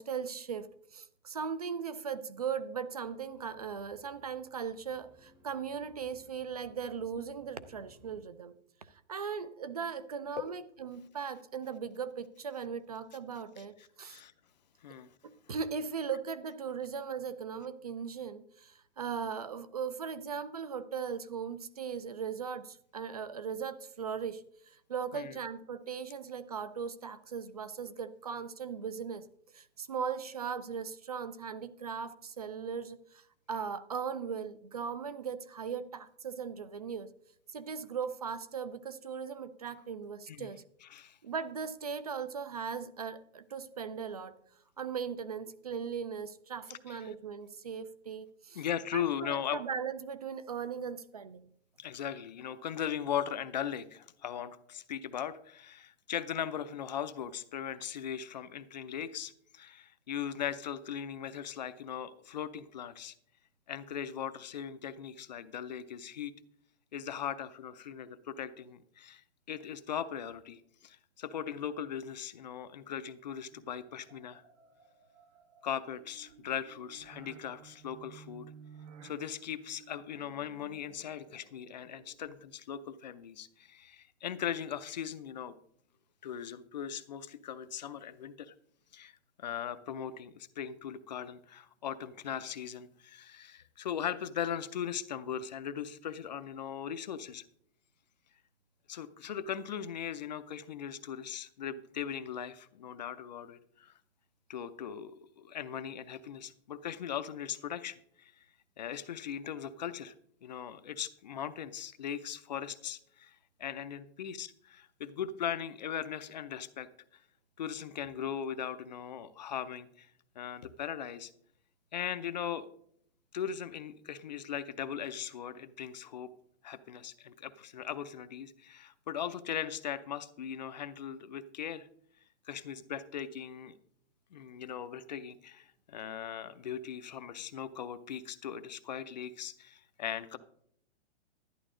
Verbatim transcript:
lifestyle shift. Something if it's good, but something co- uh, sometimes culture communities feel like they're losing the traditional rhythm. And the economic impacts in the bigger picture when we talk about it, if we look at the tourism as economic engine, uh, f- uh, for example, hotels, homestays, resorts, uh, uh, resorts flourish. Local Hmm. transportations like autos, taxis, buses get constant business. Small shops, restaurants, handicraft sellers uh, earn well. Government gets higher taxes and revenues. Cities grow faster because tourism attract investors. But the state also has uh, to spend a lot on maintenance, cleanliness, traffic management, safety, Yeah, and true. You know, that's a I, balance between earning and spending. exactly. You know, conserving water and Dal Lake. I want to speak about. Check the number of you know houseboats. Prevent sewage from entering lakes. Use natural cleaning methods like you know floating plants. Encourage water saving techniques like Dal Lake is heat is the heart of you know Srinagar. Protecting it is top priority. Supporting local business. You know, encouraging tourists to buy pashmina carpets, dry fruits, handicrafts, local food. So this keeps uh, you know money, money inside Kashmir and, and strengthens local families. Encouraging of season you know tourism. Tourists mostly come in summer and winter. Uh, promoting spring tulip garden, autumn chinar season. So help us balance tourist numbers and reduce pressure on you know resources. So so the conclusion is you know Kashmir needs tourists. They they bring life, no doubt about it. To, to and money and happiness, but Kashmir also needs protection, uh, especially in terms of culture. You know, its mountains, lakes, forests, and, and in peace. With good planning, awareness, and respect, tourism can grow without you know harming uh, the paradise. And you know, tourism in Kashmir is like a double-edged sword. It brings hope, happiness, and opportun- opportunities, but also challenges that must be you know handled with care. Kashmir's breathtaking, mm, you know, breathtaking uh, beauty from its snow-covered peaks to its quiet lakes and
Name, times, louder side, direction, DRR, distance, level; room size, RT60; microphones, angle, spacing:
voice 1, 0.0-8.5 9.1-14.2 15.2-24.4 24.7-29.3 29.5-37.1 37.5-40.6 41.2-44.3 44.8-48.6 48.9-51.4, right 6 dB, 35° right, 14 dB, 0.4 m, -38 dB
sound 1, 3.0-8.2, left 1 dB, 10° right, 0.8 m, -63 dB
voice 2, 13.6-14.3 14.8-15.1 25.1-25.4 40.3-40.5 40.8-41.2 46.7-47.1 48.5-49.6 51.8-63.1 63.7-66.3 66.9-74.4 75.6-78.5 79.0-85.5 86.2-88.5 88.9-97.4 98.9-103.9 104.5-108.5 108.8-110.1 110.4-116.9 117.1-117.2 117.6-120.1 120.4-121.3 121.9-122.7 123.3-126.3 126.6-131.9 132.4-133.7 134.3-140.4, left 9 dB, 40° left, 13 dB, 0.5 m, -39 dB
sound 2, 73.5-82.6, right 7 dB, 85° right, 1.3 m, -56 dB
11.0 x 11.0 x 3.7 m, 0.68 s
hypercardioid pair, 175°, 36 cm